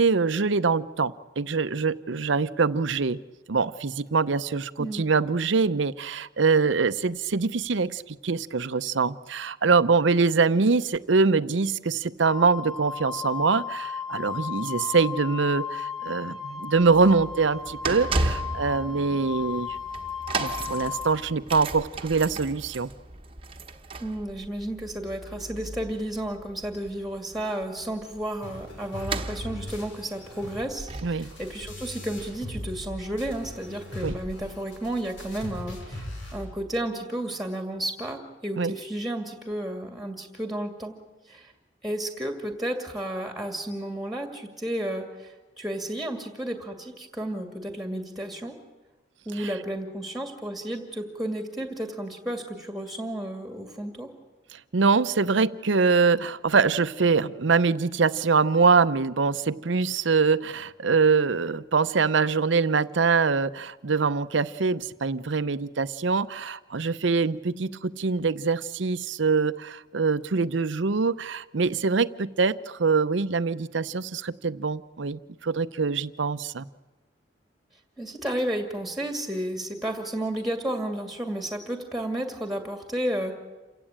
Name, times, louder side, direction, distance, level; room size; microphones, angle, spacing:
voice 1, 0.0-3.2 3.5-19.8 20.4-22.9 31.0-31.3 34.0-34.1 38.6-38.7 49.4-49.5 54.5-76.7, right 4 dB, 75° right, 0.7 m, -24 dB
voice 2, 4.8-5.1 24.0-40.9 41.3-41.5 41.8-48.5 49.3-54.1 78.0-83.3, right 1 dB, ahead, 2.2 m, -32 dB
Wind instrument woodwind instrument, 12.2-21.2, left 6 dB, 20° left, 3.3 m, -35 dB
closingmyfrondoor(mono), 16.8-33.7 34.4-34.5, right 3 dB, 30° right, 1.1 m, -36 dB
sound 1, 28.4-32.9 33.2-36.4, left 1 dB, 85° left, 6.0 m, -39 dB
28.0 x 16.5 x 8.8 m
head